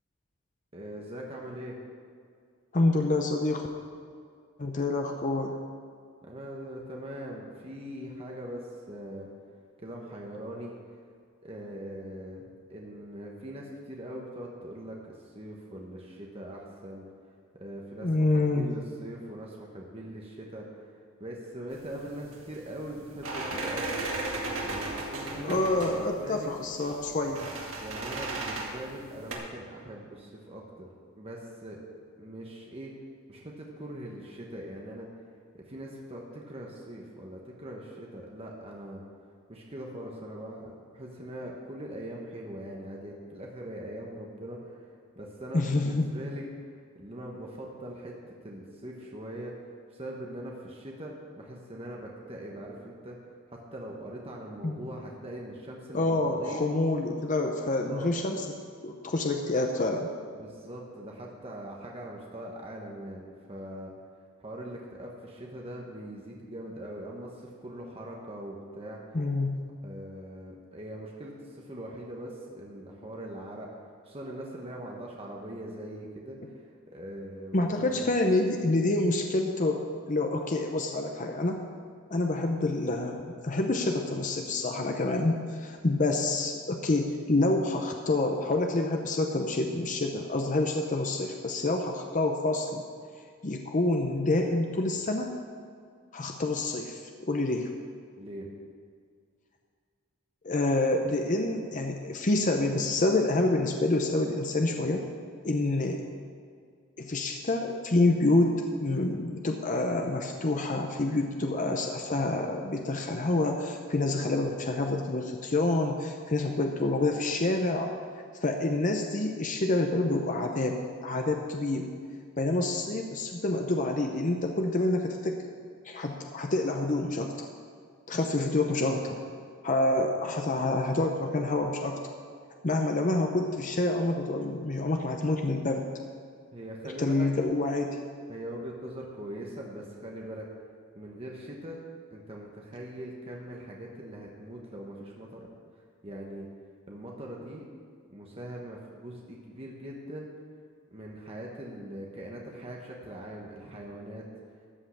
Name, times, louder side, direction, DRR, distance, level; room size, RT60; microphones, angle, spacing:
voice 1, 0.7-1.8 6.2-9.3 9.8-10.7 11.4-12.4 12.7-17.1 17.6-20.9 21.2-24.1 24.7-26.5 27.8-30.9 31.1-31.8 32.2-32.9 33.3-35.1 35.5-39.0 39.5-44.8 45.1-49.5 49.9-53.1 53.7-56.7 57.8-58.1 60.3-63.9 64.4-69.2 69.8-73.7 74.0-78.2 98.2-98.5 136.5-137.3 138.3-140.5 140.9-141.8 142.1-145.5 146.0-146.5 146.9-147.6 148.1-150.3 150.9-154.2, right 1 dB, 30° right, -1 dB, 1.2 m, -41 dB
voice 2, 2.7-3.7 4.6-5.6 18.0-18.7 25.5-27.5 45.5-46.1 54.6-54.8 55.9-58.5 58.8-60.1 69.1-69.5 77.5-81.6 82.1-92.8 93.4-95.4 96.1-97.7 100.4-105.0 105.4-106.0 107.0-108.5 108.8-117.9 118.4-121.9 122.4-125.4 125.8-127.5 128.1-129.2 129.6-132.0 132.6-135.8 137.0-138.0, left 2 dB, 40° left, 3 dB, 0.7 m, -27 dB
sound 1, 21.7-29.3, right 2 dB, 85° right, 2.1 m, -36 dB
14.0 x 5.6 x 8.4 m, 2.1 s
head